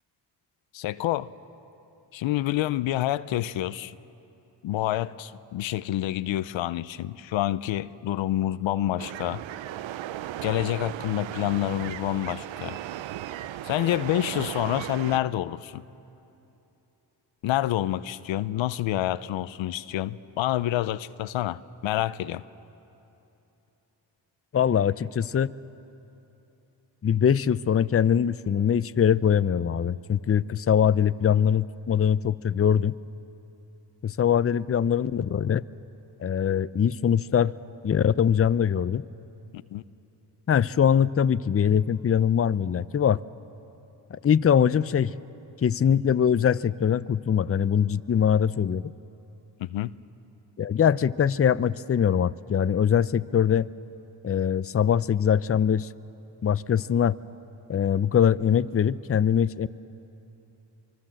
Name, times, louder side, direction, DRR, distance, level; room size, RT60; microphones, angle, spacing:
voice 1, 0.7-1.3 2.1-4.0 4.6-9.4 10.4-12.8 13.6-15.8 17.4-22.4 39.7-39.8 49.6-49.9, left 13 dB, 85° left, 16 dB, 0.6 m, -28 dB
sound 1, 9.0-15.2, right 12 dB, 85° right, 0.7 m, -36 dB
voice 2, 24.5-25.5 27.0-32.9 34.0-35.6 36.2-37.5 37.8-39.0 40.5-43.2 44.1-45.1 45.6-48.8 50.6-53.7 54.2-55.9 56.4-57.2 57.7-59.7, left 8 dB, 30° left, 16 dB, 0.6 m, -22 dB
25.0 x 23.5 x 7.6 m, 3.0 s
cardioid pair, 55°, 45 cm